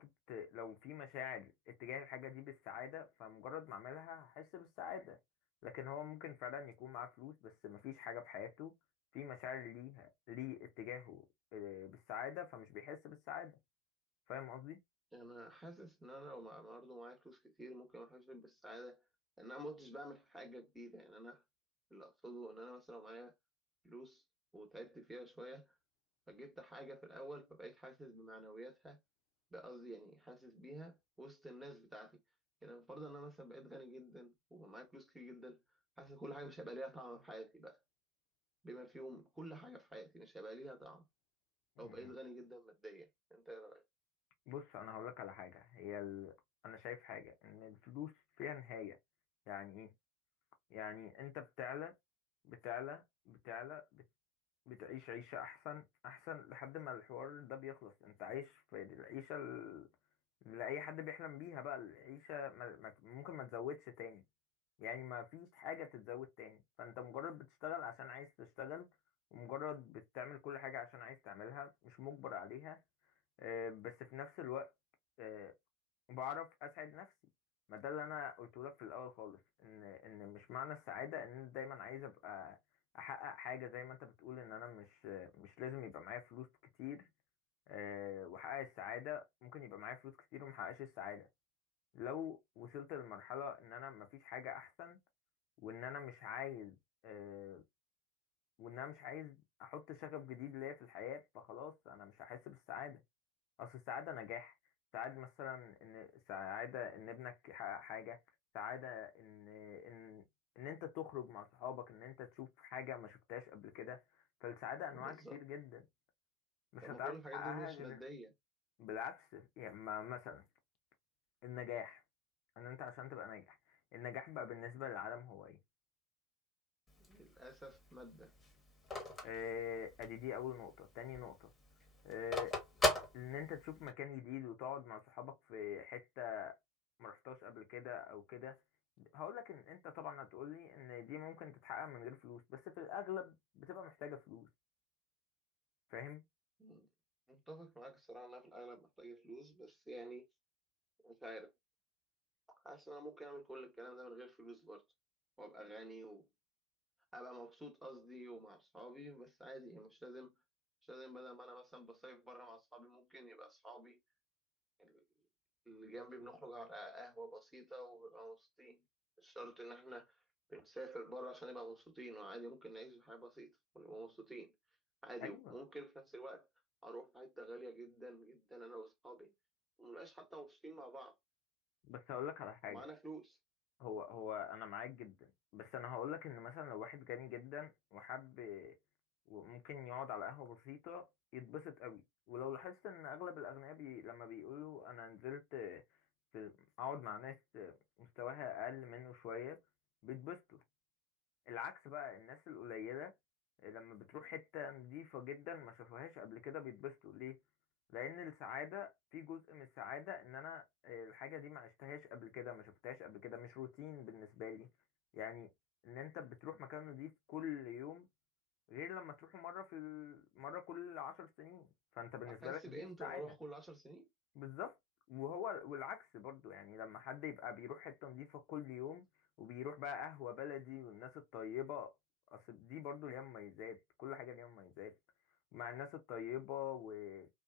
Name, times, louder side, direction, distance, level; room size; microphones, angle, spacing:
voice 1, 0.0-5.2 5.6-8.7 9.1-11.3 11.5-13.6 14.3-14.8 41.8-42.1 44.5-46.4 46.6-49.0 49.5-49.9 50.7-51.9 52.4-54.0 54.7-59.9 60.4-64.2 64.8-68.9 69.3-72.8 73.4-74.7 75.2-75.5 76.1-77.1 77.7-82.6 82.9-86.5 86.8-87.1 87.7-91.3 91.9-95.0 95.6-96.7 97.0-97.6 98.6-103.0 103.6-104.5 104.9-108.2 108.5-110.2 110.6-114.0 114.4-115.9 116.7-118.0 118.8-120.4 121.4-122.0 122.6-125.6 129.2-131.5 132.0-132.6 133.1-136.6 137.0-138.6 139.0-144.5 145.9-146.2 175.2-175.5 181.8-182.8 183.8-188.8 189.3-192.0 192.3-195.8 196.3-199.6 200.0-200.6 201.5-203.1 203.6-207.4 207.9-214.7 215.1-215.5 215.8-218.1 218.7-221.7 221.9-223.3 224.3-224.7 225.1-229.0 229.4-231.9 232.3-234.9 235.5-237.3, left 9 dB, 60° left, 0.7 m, -46 dB
voice 2, 15.1-19.0 19.4-21.4 21.9-23.3 23.8-24.2 24.5-25.7 26.3-29.0 29.5-32.2 32.6-35.6 36.0-37.8 38.6-41.1 41.8-43.8 114.9-115.4 116.8-118.3 127.0-128.3 146.6-146.9 147.3-150.3 151.0-151.5 152.6-154.8 155.4-156.3 157.1-160.3 160.8-164.0 164.8-165.0 165.7-168.8 169.2-170.2 170.5-174.5 175.0-176.5 176.8-179.3 179.8-181.1 182.7-183.4 222.3-224.1, right 1 dB, 10° right, 1.1 m, -51 dB
Telephone, 126.9-130.3 130.7-130.8 131.0-133.9, left 1 dB, 20° left, 1.0 m, -38 dB
2.7 x 2.3 x 2.3 m
hypercardioid pair, 85°, 0 cm